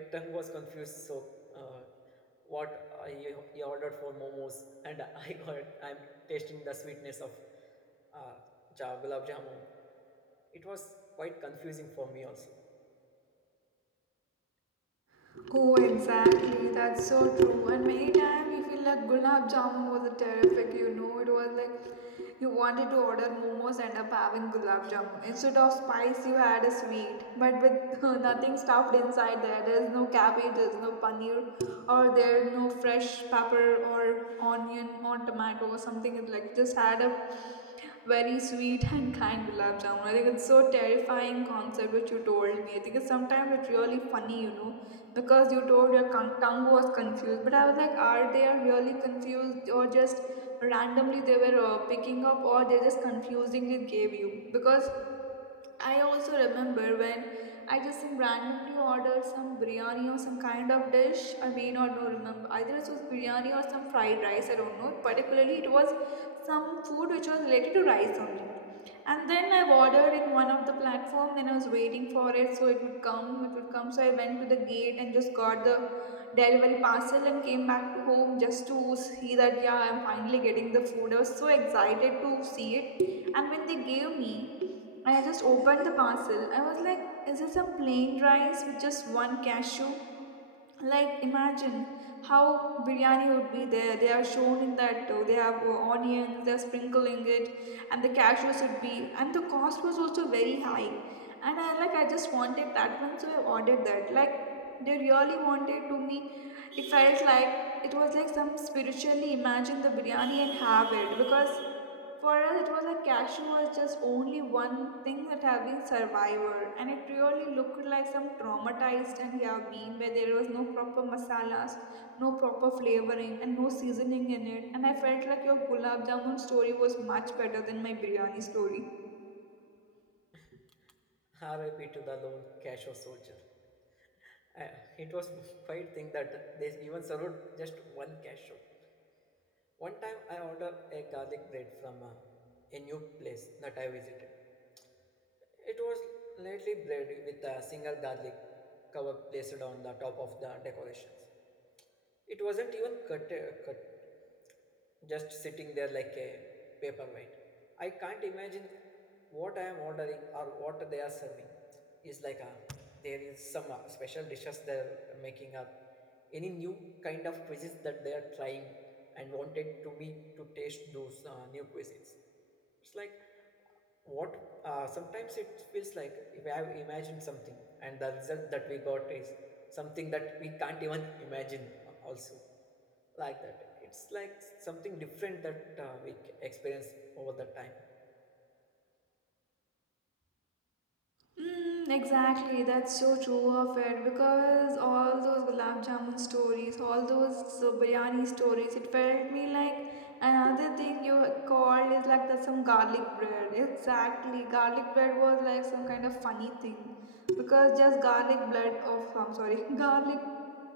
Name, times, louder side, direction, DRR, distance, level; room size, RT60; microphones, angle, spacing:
voice 1, 0.0-1.9 2.4-7.4 8.1-8.4 8.8-9.6 10.5-10.9 11.2-12.5 15.9-16.0 85.4-85.6 87.8-87.9 130.3-130.5 131.3-133.4 134.2-138.6 139.8-142.2 142.7-144.3 145.6-148.3 148.9-151.1 152.3-153.8 155.0-156.5 156.8-157.3 157.8-158.8 159.3-161.5 162.0-162.6 163.0-165.7 166.3-168.8 169.2-172.0 172.9-173.2 174.1-179.3 179.7-182.4 183.1-183.5 183.8-184.3 184.6-187.7 191.4-191.5 192.0-192.2 196.9-197.1 197.4-197.5, right 1 dB, ahead, 5 dB, 0.4 m, -42 dB
voice 2, 15.3-37.1 37.4-37.5 37.8-44.7 45.3-50.1 50.6-54.9 55.8-57.2 57.7-65.9 66.5-68.5 69.1-75.8 76.3-84.7 85.0-90.0 90.8-91.8 92.2-100.9 101.4-104.3 104.8-106.2 106.5-107.5 107.8-111.7 112.2-121.7 122.2-128.8 191.4-199.7 200.2-206.9 207.3-210.2, right 4 dB, 85° right, 7 dB, 0.7 m, -28 dB
14.5 x 6.6 x 6.3 m, 3.0 s
head